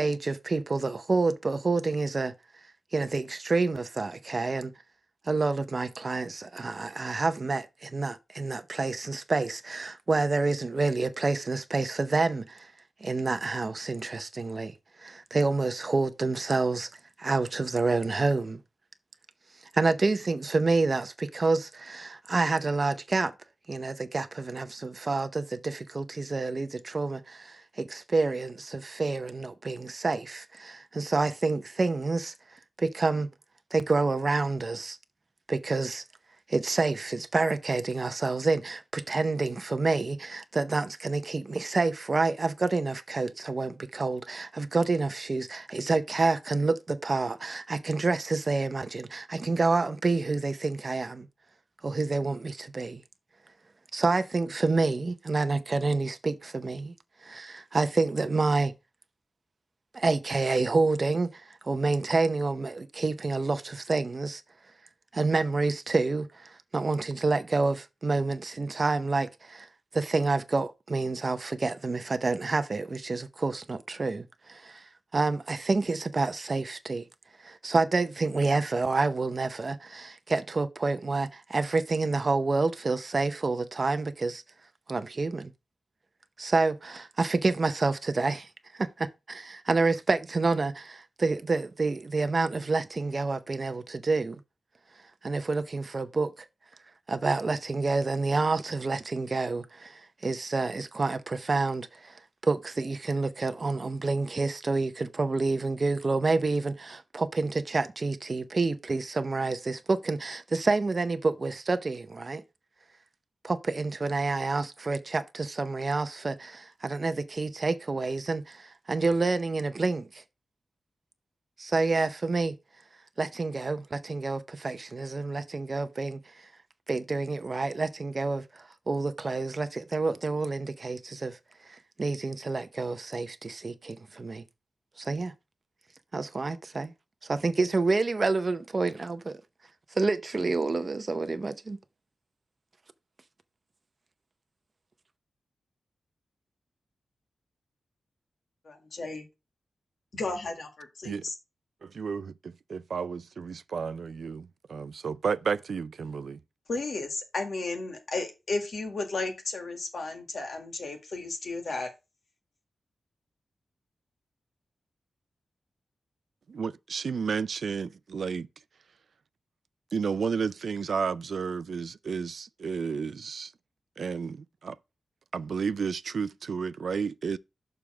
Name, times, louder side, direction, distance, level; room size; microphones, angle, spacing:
voice 1, 0.0-2.3 2.9-4.7 5.3-12.7 13.0-16.9 17.2-18.6 19.7-23.3 23.7-33.3 33.7-35.0 35.5-36.0 36.5-51.3 51.8-53.0 53.9-56.9 57.2-58.7 59.9-64.4 65.1-69.7 69.9-77.0 77.4-84.4 84.9-85.5 86.4-94.4 95.2-96.5 97.1-112.4 113.4-120.2 121.6-122.5 123.2-126.2 126.9-131.4 131.6-134.4 135.0-135.3 136.1-136.9 137.2-139.4 139.9-141.8, right 3 dB, 35° right, 0.7 m, -28 dB
voice 2, 148.7-149.3 150.1-151.3 156.7-161.9, left 3 dB, 55° left, 1.8 m, -34 dB
voice 3, 151.8-156.4 166.5-168.5 169.9-173.5 174.0-174.8 175.3-177.4, right 6 dB, 70° right, 0.4 m, -32 dB
6.7 x 3.5 x 6.1 m
wide cardioid pair, 145°, 0 cm